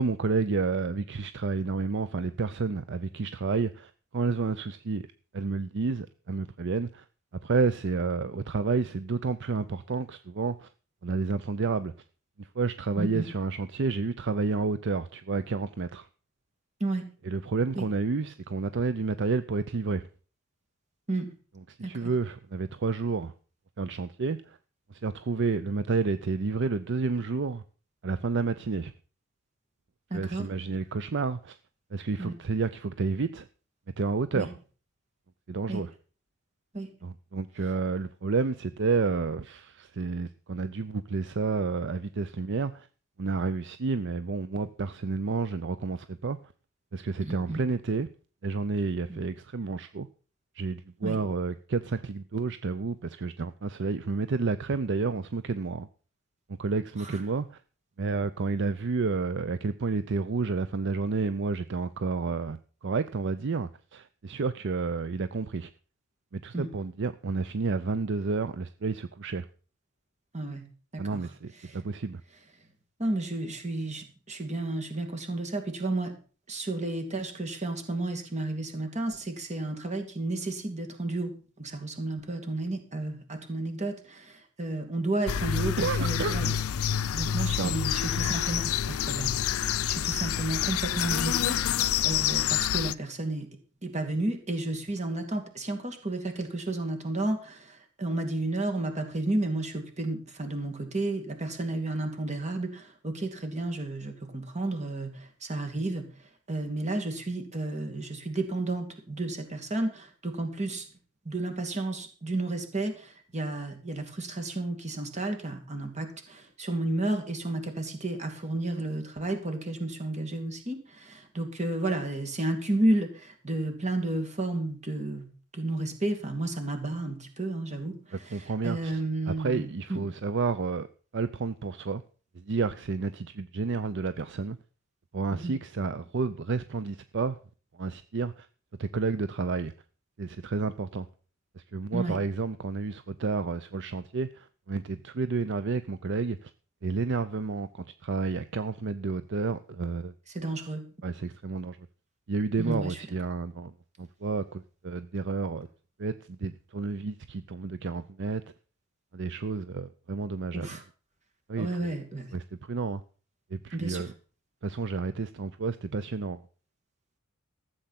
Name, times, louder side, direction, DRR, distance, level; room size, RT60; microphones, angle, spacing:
voice 1, 0.0-5.0 5.3-7.0 7.4-10.7 11.0-11.9 12.4-16.1 17.2-20.0 21.7-23.3 23.8-24.6 24.9-27.6 28.0-28.9 30.1-31.6 31.9-33.5 34.0-34.6 35.5-35.9 37.0-42.9 43.2-46.4 46.9-48.1 48.4-50.1 50.5-55.9 56.6-57.6 58.0-65.7 66.3-69.5 71.0-72.2 85.8-86.5 87.6-87.8 128.3-130.9 131.1-132.0 132.3-134.6 135.1-137.4 137.7-138.5 138.8-139.7 140.2-141.1 141.6-146.5 146.8-150.1 151.0-151.8 152.3-155.7 156.0-158.4 159.1-160.7 161.5-161.9 162.3-163.0 163.5-164.1 164.6-166.4, right 4 dB, 55° right, 14 dB, 0.5 m, -30 dB
voice 2, 13.0-13.3 16.8-17.0 17.8-17.9 21.1-21.3 21.8-22.1 30.1-30.5 32.2-32.3 34.3-34.5 35.7-35.8 36.7-36.9 47.2-47.6 49.1-49.2 51.0-51.2 57.0-57.2 66.5-66.7 70.3-70.6 70.9-71.2 71.7-71.8 73.0-76.1 76.5-81.3 81.6-86.6 87.1-93.5 93.8-106.1 106.5-110.9 111.2-125.3 125.5-130.0 135.3-135.5 141.9-142.2 150.3-150.9 152.6-153.0 160.5-160.8 161.6-162.3 163.7-164.1, right 2 dB, 30° right, 5 dB, 2.7 m, -32 dB
sound 1, 85.3-92.9, left 9 dB, 75° left, 0.5 m, -28 dB
14.0 x 7.9 x 5.9 m, 0.39 s
head